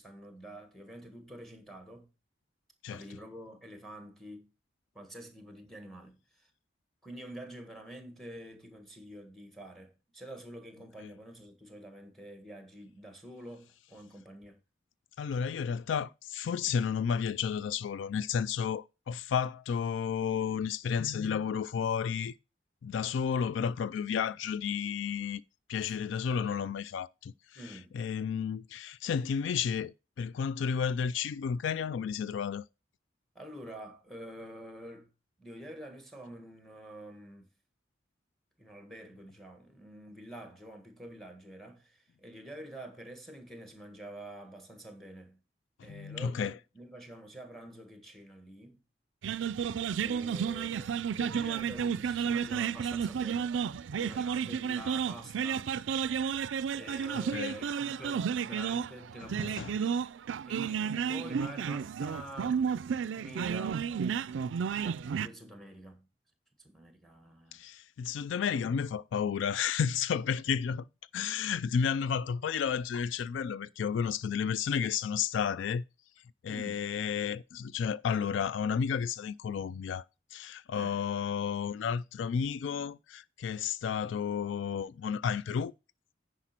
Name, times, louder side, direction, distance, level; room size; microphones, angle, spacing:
voice 1, 0.0-2.1 2.9-4.5 4.9-6.5 7.0-14.6 25.8-26.0 27.5-27.9 33.3-35.1 35.4-37.5 38.6-45.4 45.8-48.8 49.9-53.5 53.9-55.7 56.7-60.0 60.4-62.7 63.1-63.8 64.8-66.1 66.6-67.6 76.5-76.9 80.7-81.0, right 1 dB, ahead, 1.5 m, -47 dB
voice 2, 15.2-22.3 22.8-25.4 25.7-27.3 27.6-32.6 45.9-46.5 57.1-57.6 59.4-59.8 67.5-70.9 71.1-75.8 76.4-80.0 80.3-85.7, left 7 dB, 80° left, 0.3 m, -32 dB
sound 1, 49.2-65.3, right 7 dB, 80° right, 0.4 m, -32 dB
10.0 x 5.1 x 4.4 m
head